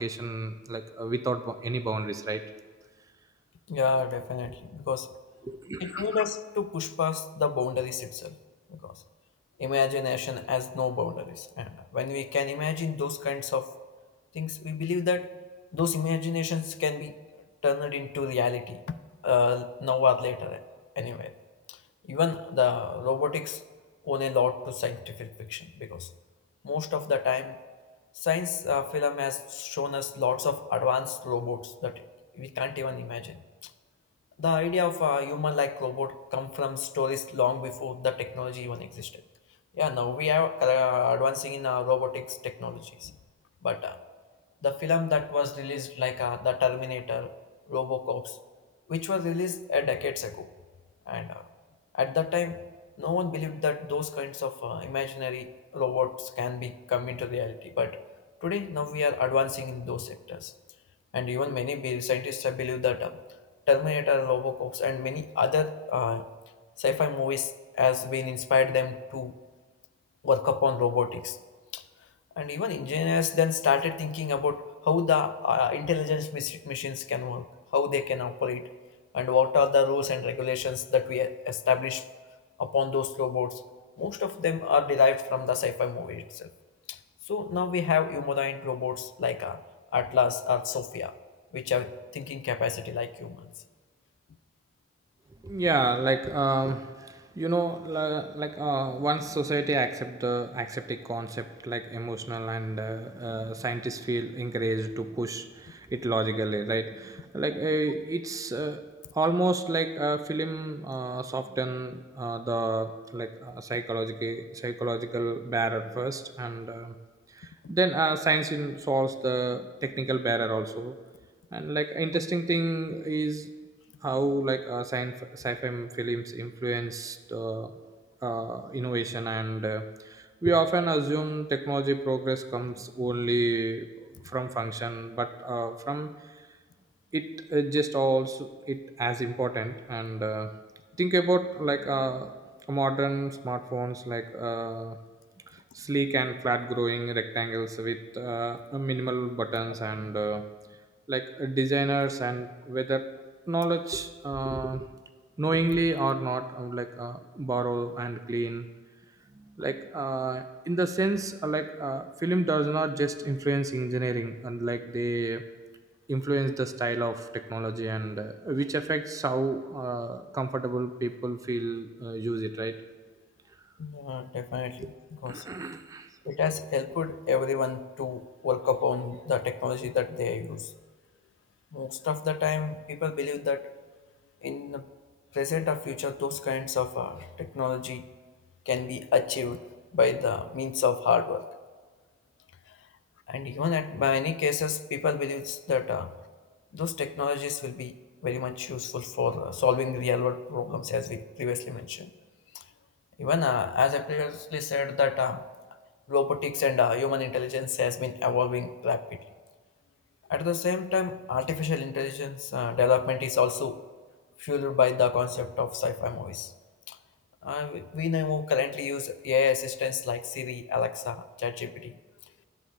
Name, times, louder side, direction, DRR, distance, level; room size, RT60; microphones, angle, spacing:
voice 1, 0.0-2.4 5.4-6.1 95.4-108.8 109.1-116.9 117.3-120.9 121.5-123.5 124.0-127.7 128.2-136.1 137.1-140.5 141.0-142.3 142.7-145.0 145.7-150.4 151.1-153.0 153.5-154.9 155.4-158.7 159.4-165.4 166.1-172.7 174.8-174.9 175.3-176.3, right 2 dB, 20° right, 10 dB, 0.3 m, -29 dB
voice 2, 3.7-5.1 5.8-8.4 8.7-8.9 9.6-13.7 14.3-15.3 15.7-17.1 17.6-18.8 19.2-20.6 21.0-21.3 22.1-23.6 24.0-26.1 26.6-27.6 28.2-32.0 32.4-33.4 34.4-39.1 39.7-43.1 43.6-44.0 44.6-47.3 47.7-48.4 48.9-50.5 51.1-51.4 51.9-52.6 53.0-55.5 55.7-58.0 58.4-60.5 61.1-63.2 63.7-66.3 66.8-69.3 70.2-71.4 71.7-71.8 72.4-77.5 77.7-78.7 79.1-82.0 82.6-83.6 84.0-86.5 86.9-87.0 87.3-89.6 89.9-91.1 91.5-93.5 173.8-175.4 176.3-180.7 181.7-183.6 184.4-184.8 185.3-188.0 188.7-189.6 189.9-191.4 193.3-196.1 196.7-197.9 198.2-202.1 202.5-202.6 203.2-205.4 206.1-209.2 210.3-213.8 214.4-216.5 216.9-217.0 217.4-222.0, left 6 dB, 80° left, 14 dB, 0.3 m, -28 dB
12.5 x 7.0 x 2.5 m, 1.5 s
head